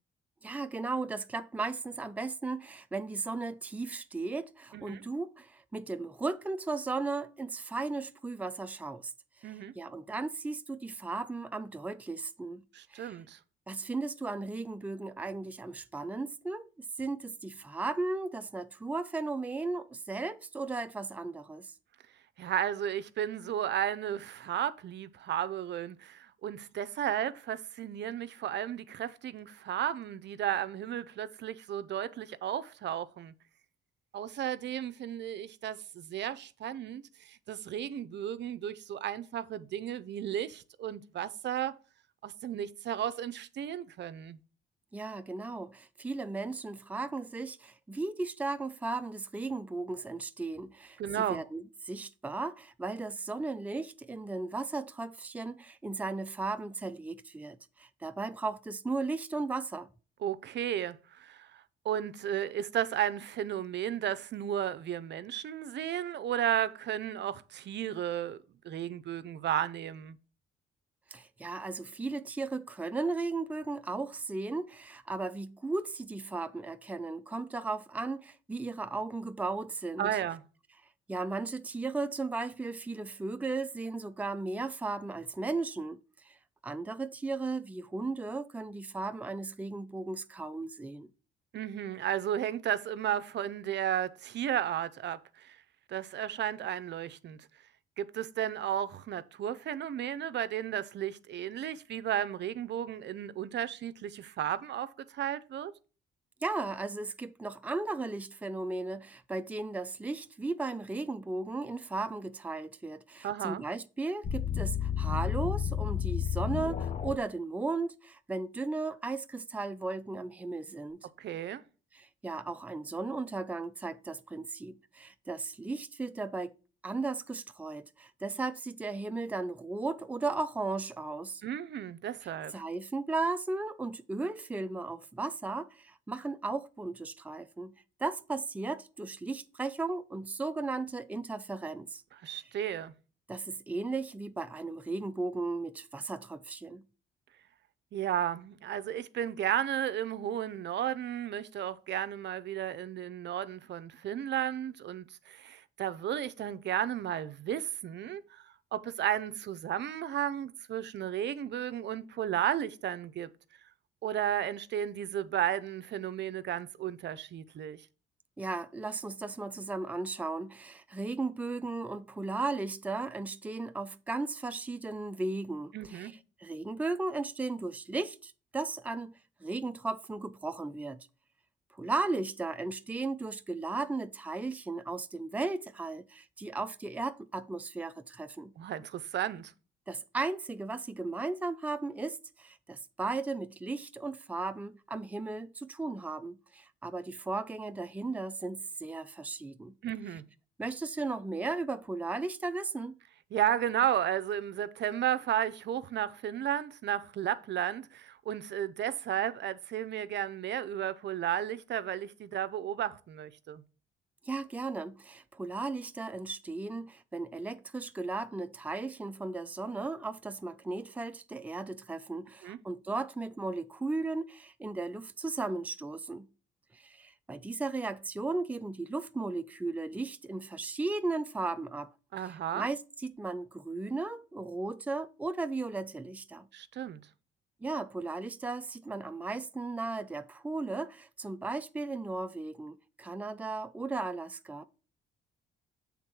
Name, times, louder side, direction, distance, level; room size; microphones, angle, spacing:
voice 1, 0.4-9.1 9.4-12.6 12.9-13.2 13.7-21.7 44.9-59.9 71.1-80.2 81.1-86.4 86.6-91.1 106.4-121.1 121.9-126.5 126.8-131.4 132.5-137.7 138.0-142.0 143.3-146.8 168.4-176.1 176.4-181.0 181.7-188.5 189.9-199.7 200.6-202.9 214.2-226.3 226.7-231.9 232.2-236.5 237.6-244.7, right 3 dB, 5° right, 0.4 m, -36 dB
voice 2, 9.4-9.7 12.7-13.4 22.4-33.3 34.1-41.7 42.2-44.4 51.0-51.4 60.2-68.4 68.6-70.2 80.0-80.4 91.5-95.6 95.9-97.4 98.0-105.7 113.2-113.6 121.2-121.6 131.4-132.6 142.2-142.9 147.9-163.3 164.0-167.8 175.7-176.1 188.6-189.5 199.8-200.3 203.3-213.6 222.4-222.6 232.1-232.7 236.5-237.0, right 11 dB, 60° right, 0.6 m, -33 dB
sound 1, 114.2-117.2, left 9 dB, 35° left, 0.6 m, -31 dB
7.2 x 3.5 x 6.0 m
cardioid pair, 90°, 20 cm